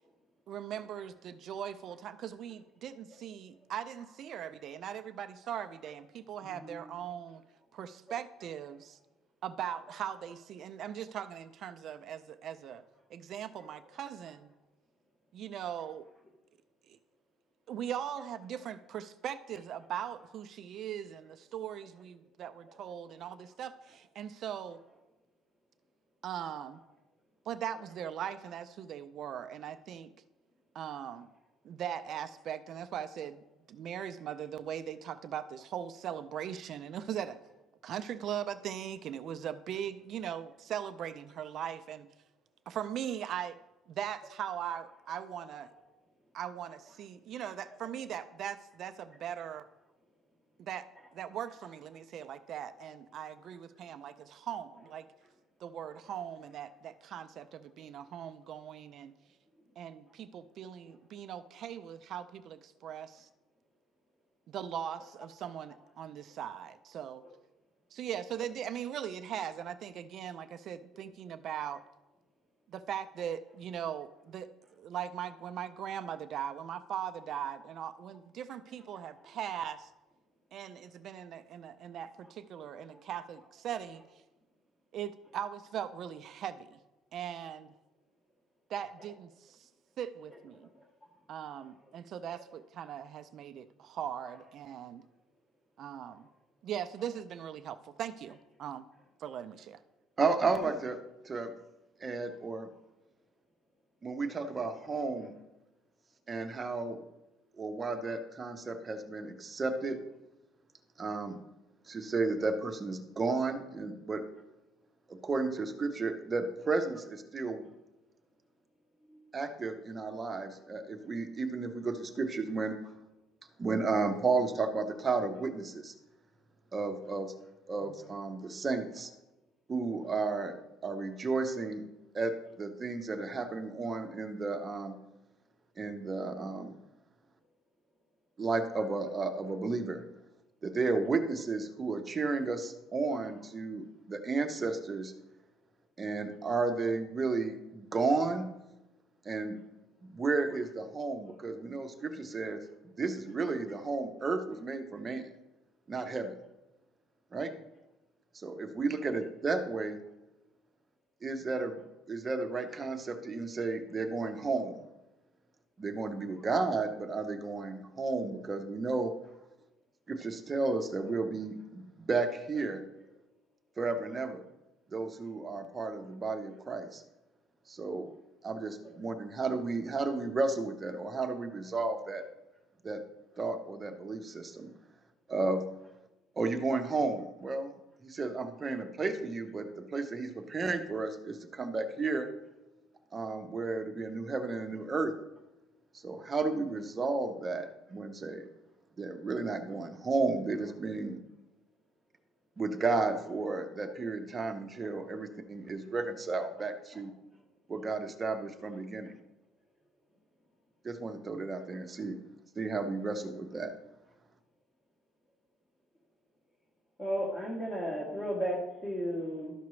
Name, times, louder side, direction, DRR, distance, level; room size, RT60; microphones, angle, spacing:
voice 1, 0.5-7.4 7.7-9.0 9.4-12.8 13.1-14.5 15.3-16.1 16.9-17.0 17.7-24.8 26.2-26.8 27.5-30.1 30.7-31.3 31.6-33.4 33.7-37.4 37.8-42.1 42.7-43.6 43.9-45.7 46.3-49.7 50.6-50.9 51.1-55.1 55.6-59.1 59.8-63.3 64.5-67.2 67.9-71.8 72.7-79.9 80.5-84.0 84.9-86.8 87.1-87.7 88.7-89.7 90.0-90.7 91.3-95.0 95.8-96.3 96.6-98.8 99.2-99.8, right 9 dB, 50° right, 11 dB, 0.4 m, -40 dB
voice 2, 6.5-6.8 82.8-82.9 119.1-119.2 119.6-119.7 217.0-219.5, equal, 20° left, -3 dB, 1.5 m, -34 dB
voice 3, 100.2-101.0 101.2-101.5 102.0-102.7 104.0-105.3 106.3-107.0 107.6-110.0 111.0-111.4 111.9-114.2 115.1-117.7 119.3-122.8 123.6-125.9 126.7-127.3 127.7-129.1 129.7-130.6 130.8-131.8 132.1-135.0 135.8-136.7 138.4-140.0 140.6-145.1 146.0-148.5 149.2-149.6 150.0-152.6 152.8-155.2 155.9-156.3 157.3-157.5 158.3-160.0 161.2-161.8 162.1-164.8 165.8-169.1 170.1-172.8 173.8-174.4 174.9-177.0 177.7-178.1 178.4-182.2 182.8-183.0 183.4-184.7 185.3-185.6 186.4-187.7 188.0-192.3 193.1-195.1 196.0-198.5 199.0-201.2 202.6-207.1 207.7-209.1 210.8-212.2 212.6-213.7, right 3 dB, 20° right, 6 dB, 0.7 m, -33 dB
12.5 x 5.8 x 3.1 m, 0.94 s
cardioid pair, 155°, 0 cm